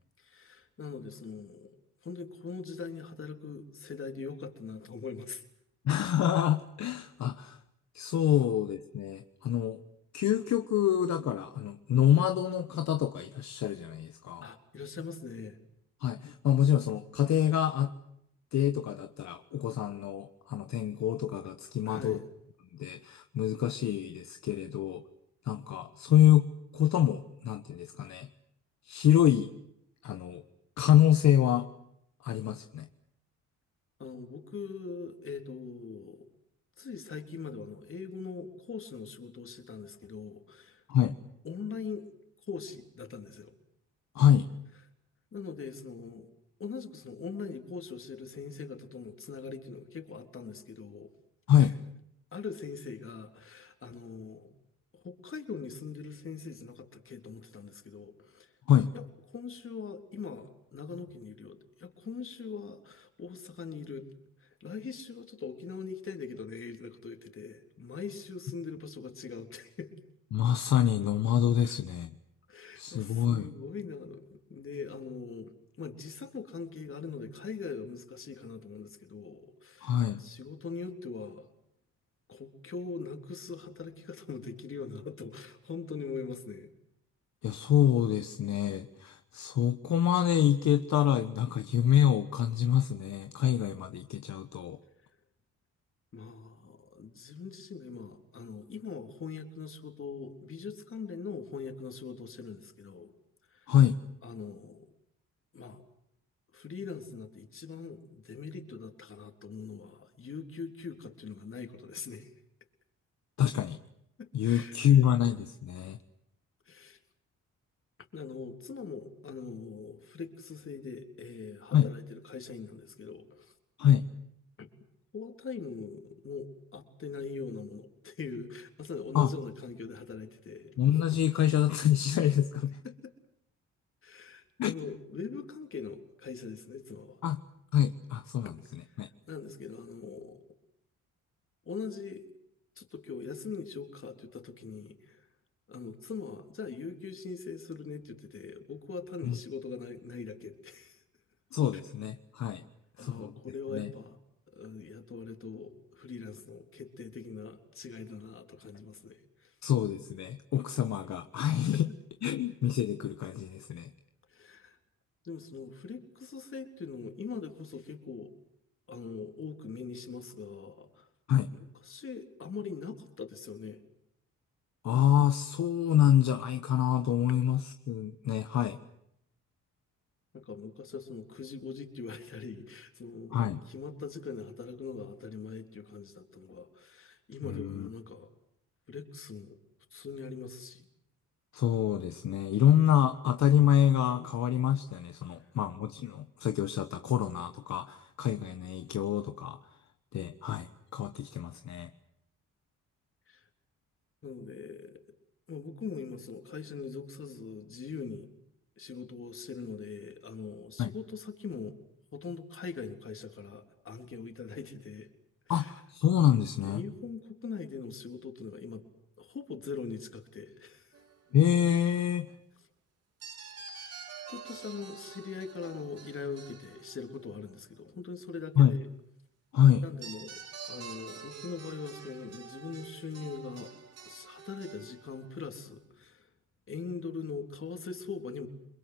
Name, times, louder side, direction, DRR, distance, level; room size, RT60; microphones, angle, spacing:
voice 1, 0.2-1.7 2.0-5.4 14.4-15.6 21.9-22.3 34.0-36.3 36.8-40.8 41.4-42.1 42.5-43.5 45.3-46.3 46.6-51.1 51.6-51.7 52.3-54.5 54.9-58.5 58.9-59.0 59.3-64.1 64.4-69.9 71.6-71.8 72.5-81.5 82.3-86.7 96.1-103.1 103.5-103.7 104.2-104.9 105.5-105.8 106.5-112.3 114.2-114.8 116.7-117.0 118.1-123.5 124.6-124.7 125.1-130.8 132.8-133.1 134.0-137.2 138.4-138.5 139.3-140.4 141.7-142.2 142.8-145.2 145.7-151.0 153.0-154.2 154.5-159.7 161.7-161.8 164.3-164.8 165.2-168.3 168.9-171.1 171.5-173.8 180.3-188.3 188.9-189.6 189.9-190.9 203.3-203.4 204.2-205.0 205.5-208.3 208.8-211.8 212.1-215.1 215.5-215.7 216.6-218.8 219.2-220.9 224.3-228.9 229.8-233.7 234.0-236.3 236.7-238.5, left 5 dB, 45° left, 6 dB, 3.8 m, -42 dB
voice 2, 5.8-7.6 7.9-9.8 10.1-14.5 16.0-17.9 18.5-22.2 22.7-25.0 25.5-26.5 26.7-28.3 28.9-29.5 30.0-30.4 30.8-31.7 32.2-32.9 40.9-41.2 44.1-44.5 51.5-51.8 58.7-58.9 70.3-72.1 72.8-73.5 79.8-80.2 87.4-94.8 103.7-104.0 113.4-113.8 114.3-116.0 121.7-121.9 123.8-124.1 129.1-129.3 130.8-132.8 134.6-134.7 137.2-137.4 137.7-139.1 149.2-149.4 151.5-152.6 153.0-153.3 153.7-153.9 159.6-161.9 162.2-163.9 171.3-171.5 174.8-178.8 183.3-183.6 187.5-187.9 191.5-199.6 200.1-201.9 210.8-210.9 215.5-216.8 221.3-222.3 228.6-228.8 229.5-229.9, left 10 dB, 65° left, 9 dB, 1.3 m, -26 dB
sound 1, 220.9-221.3 223.2-227.6 230.0-235.3, right 6 dB, 55° right, 3.7 m, -47 dB
29.5 x 22.0 x 7.9 m, 0.76 s
cardioid pair, 90°, 30 cm